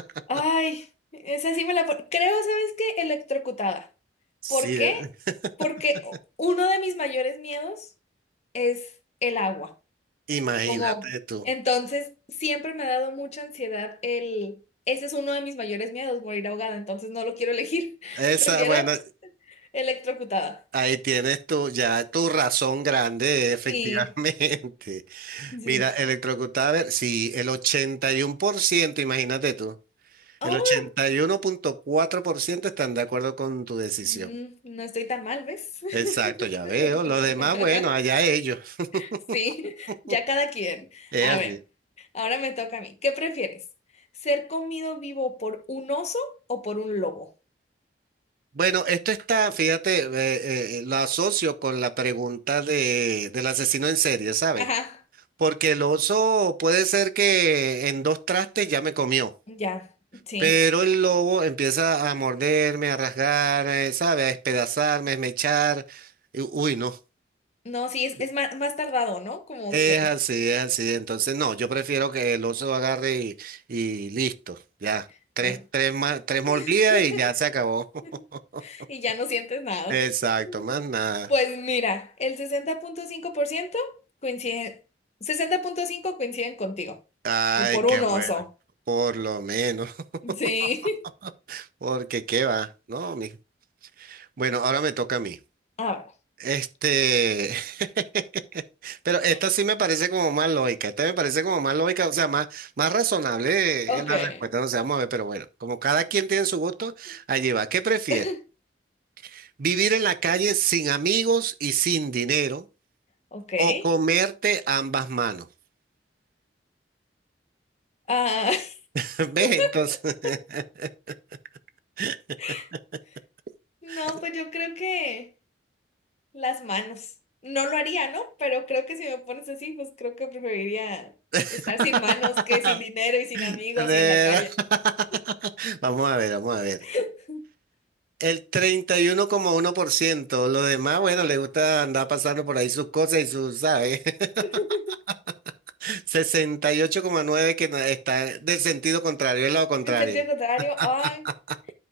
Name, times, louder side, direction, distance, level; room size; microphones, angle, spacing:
voice 1, 0.3-0.9 1.2-3.9 4.5-5.0 5.6-7.9 8.5-8.9 9.2-9.7 10.7-11.0 11.4-12.1 12.4-14.6 14.9-18.8 19.7-20.6 23.7-24.1 25.5-25.8 30.4-30.9 34.0-36.3 36.8-37.8 38.9-41.5 42.1-43.6 44.2-47.3 54.6-54.9 59.5-59.9 60.1-60.5 67.6-70.0 75.4-75.5 76.4-77.2 78.0-78.1 78.6-80.0 80.5-80.7 81.3-83.9 84.2-84.8 85.2-87.0 87.6-88.5 90.2-91.1 95.8-96.1 103.9-104.4 108.1-108.4 113.3-113.8 118.1-118.7 119.4-119.7 122.4-122.7 123.8-125.3 126.3-127.1 127.4-131.1 131.7-134.5 136.8-137.4 144.4-145.0 149.8-151.2, left 3 dB, 40° left, 1.0 m, -28 dB
voice 2, 4.4-5.1 10.3-11.4 18.2-19.0 20.7-29.8 30.4-34.3 35.9-39.0 40.1-40.2 41.1-41.6 48.6-54.7 55.4-59.3 60.4-66.1 66.3-67.0 69.7-75.1 75.4-77.8 78.3-78.6 79.9-81.3 87.2-88.3 88.9-90.0 91.5-93.3 94.0-95.4 96.4-98.2 98.5-108.3 109.3-112.7 113.6-115.5 119.0-120.9 122.0-122.2 123.9-124.1 131.3-131.7 132.6-132.8 133.3-134.6 135.2-136.8 138.2-144.1 145.8-150.2 150.8-151.1, right 5 dB, 50° right, 0.5 m, -24 dB
12.5 x 5.2 x 2.4 m
head